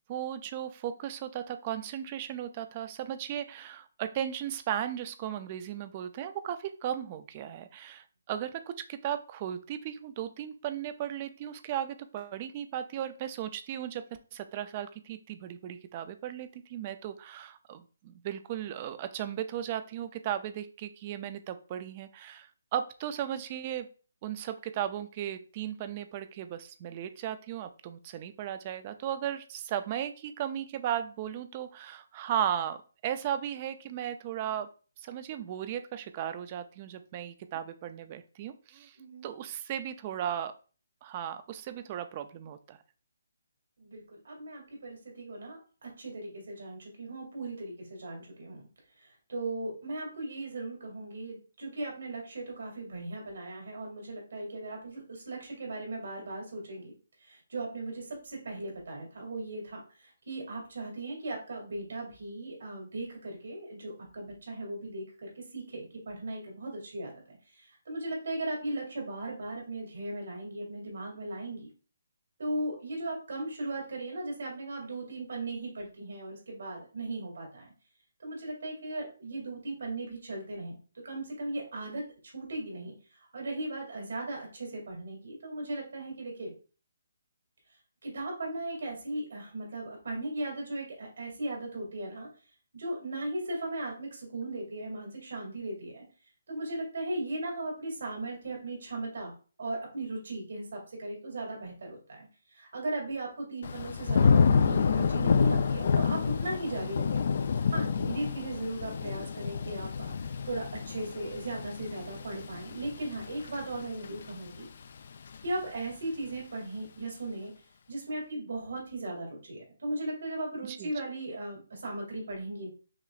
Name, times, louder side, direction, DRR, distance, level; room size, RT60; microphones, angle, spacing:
voice 1, 0.1-14.0 14.3-23.9 24.2-34.7 35.0-39.0 39.2-40.5 41.0-42.8 120.7-120.9, right 10 dB, 25° right, 11 dB, 0.4 m, -36 dB
voice 2, 43.8-48.6 49.0-56.9 57.2-71.7 72.4-77.7 78.2-82.0 82.3-82.9 83.3-86.5 88.0-92.3 92.7-96.1 96.5-99.3 99.6-107.0 107.5-114.7 115.4-117.5 117.9-122.7, right 2 dB, 70° right, 0 dB, 2.2 m, -37 dB
Thunder / Rain, 103.6-114.6 115.0-115.4, left 5 dB, 50° left, 0.3 m, -28 dB
5.9 x 2.9 x 2.4 m, 0.37 s
hypercardioid pair, 165°, 0 cm